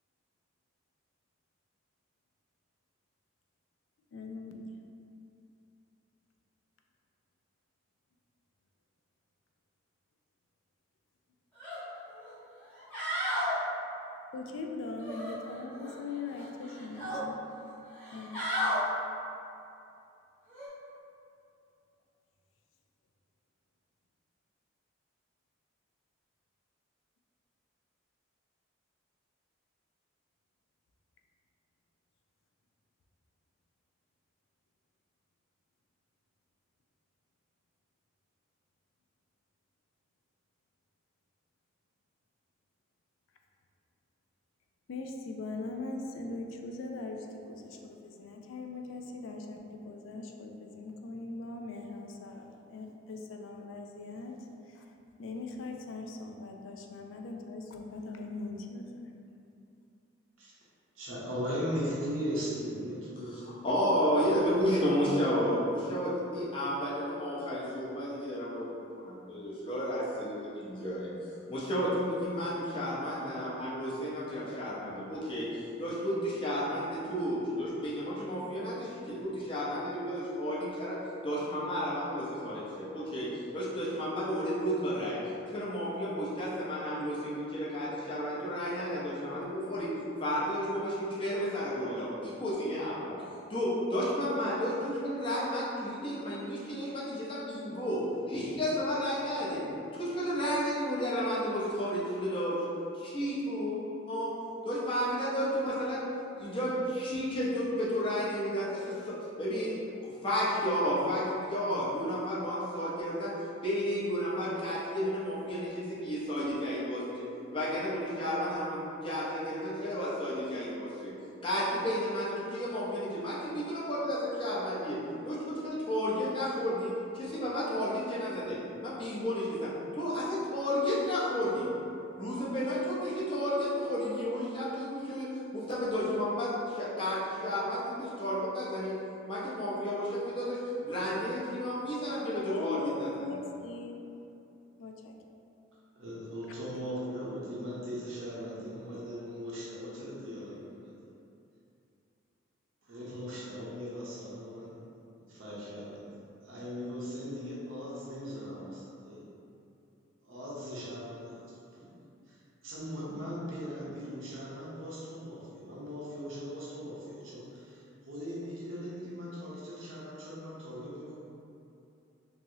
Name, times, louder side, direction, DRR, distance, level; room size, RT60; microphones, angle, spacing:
voice 1, 4.1-4.6 14.3-17.4 18.1-18.4 44.9-54.3 54.7-54.8 55.2-59.1 142.3-144.0 144.8-145.1 146.8-146.9, left 3 dB, 80° left, 2 dB, 0.3 m, -40 dB
sound 1, 11.6-11.8 12.2-12.3 12.8-13.6 15.0-15.9 16.3-17.2 17.9-18.8 20.5-20.7, equal, 10° left, 1.0 m, -34 dB
voice 2, 60.9-63.7 146.0-150.9 152.8-154.9 155.2-156.1 156.4-159.2 160.2-162.0 162.3-171.2, equal, 90° right, -6 dB, 0.8 m, -39 dB
voice 3, 63.6-68.7 69.0-71.1 71.5-75.5 75.8-81.0 81.2-85.2 85.5-89.9 90.2-93.1 93.5-98.0 98.3-99.6 99.9-102.6 103.0-103.8 104.1-104.3 104.6-106.0 106.3-109.8 110.0-113.3 113.6-121.1 121.4-131.7 132.2-139.0 139.3-143.4, equal, 25° left, -8 dB, 0.6 m, -32 dB
3.0 x 2.7 x 2.7 m, 2.7 s
head